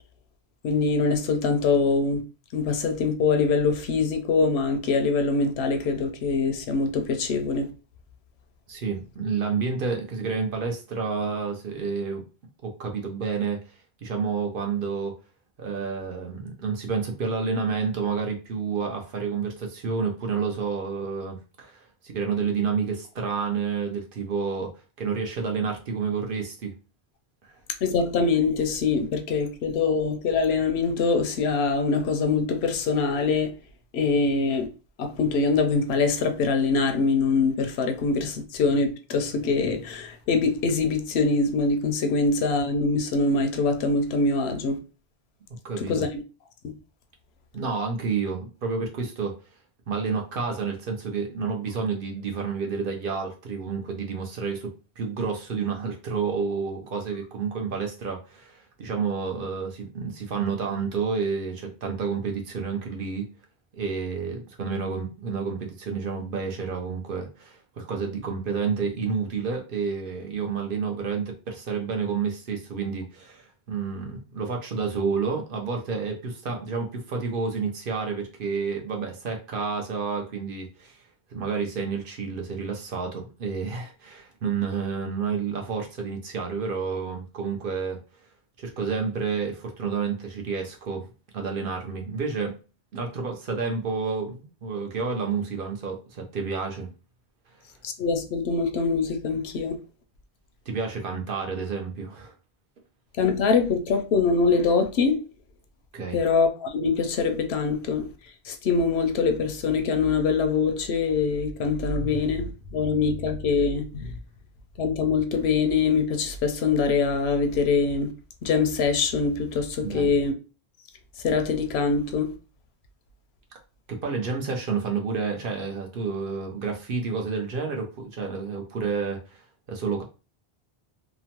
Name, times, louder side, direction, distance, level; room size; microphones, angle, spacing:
voice 1, 0.6-2.2 2.5-7.7 27.8-33.5 33.9-34.7 35.0-44.8 45.8-46.1 46.6-46.7 97.8-99.8 103.2-105.2 106.1-108.1 108.5-114.1 114.8-118.1 118.4-120.3 121.2-122.3, left 4 dB, 80° left, 0.8 m, -24 dB
voice 2, 8.7-12.2 12.6-13.6 14.0-15.1 15.6-24.7 25.0-26.7 45.6-46.0 47.5-49.4 49.9-63.3 63.7-81.0 81.3-88.0 88.6-92.5 92.9-96.9 100.7-102.3 105.9-106.2 119.8-120.1 123.9-129.4 129.7-130.0, right 5 dB, 60° right, 0.8 m, -30 dB
2.9 x 2.1 x 2.8 m
omnidirectional pair, 1.1 m